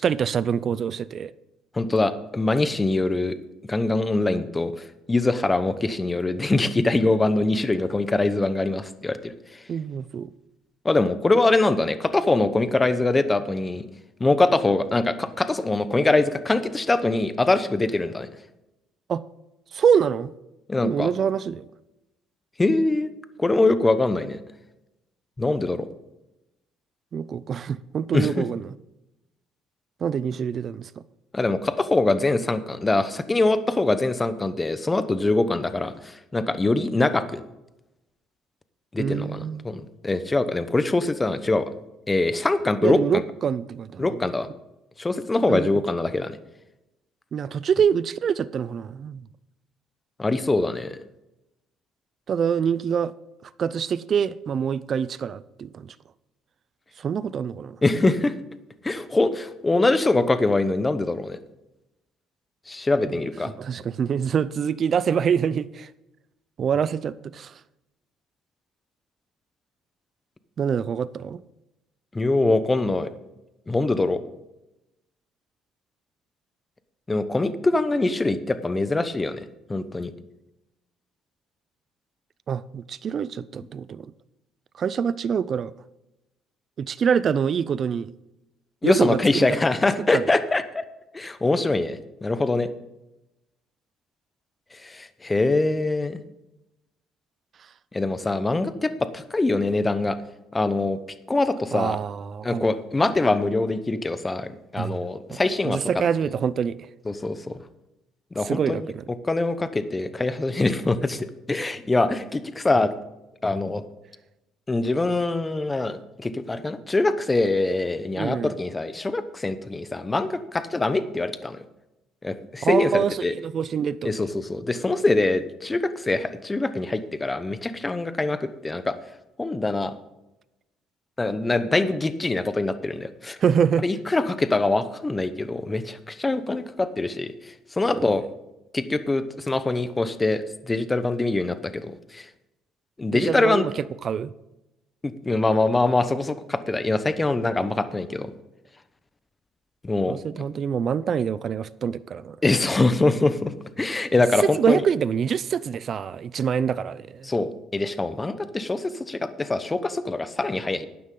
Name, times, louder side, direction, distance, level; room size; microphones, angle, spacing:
voice 1, 0.0-1.3 9.7-10.3 19.1-19.3 19.7-20.3 20.8-21.6 27.1-28.7 30.0-30.9 39.0-39.7 42.8-44.3 45.5-45.7 47.3-49.2 52.3-53.1 53.6-55.9 57.0-57.8 63.6-65.9 66.6-67.5 70.6-71.4 82.5-84.1 84.8-85.7 86.8-88.1 88.8-89.6 90.1-90.2 101.7-102.7 104.8-105.0 105.3-106.9 108.4-109.0 118.1-118.5 122.6-124.3 133.4-133.8 137.9-138.1 143.1-144.3 150.1-152.4 154.4-157.3, right 7 dB, 45° right, 0.5 m, -25 dB
voice 2, 1.7-3.4 3.7-4.7 5.1-9.3 10.8-13.8 14.2-18.3 20.7-21.1 22.6-23.1 23.4-24.4 25.4-25.9 28.1-28.4 31.3-35.9 36.3-37.4 38.9-41.7 42.1-43.2 44.0-44.5 45.0-46.4 50.2-51.0 57.8-58.3 58.8-61.4 62.7-63.5 72.1-73.1 73.7-74.2 77.1-79.4 79.7-80.1 88.8-90.8 91.1-92.7 94.8-96.2 97.9-100.2 100.5-101.0 101.3-102.0 102.4-105.9 107.1-107.5 108.3-108.8 109.3-112.9 113.4-113.8 114.7-121.6 122.2-123.3 124.0-129.0 129.4-129.9 131.2-133.4 133.8-137.3 137.8-138.2 138.7-142.2 143.0-143.7 145.0-148.3 149.8-150.2 152.4-153.5 153.8-154.8 157.2-160.8, left 2 dB, 15° left, 0.8 m, -23 dB
12.0 x 9.6 x 3.8 m
cardioid pair, 105°, 0 cm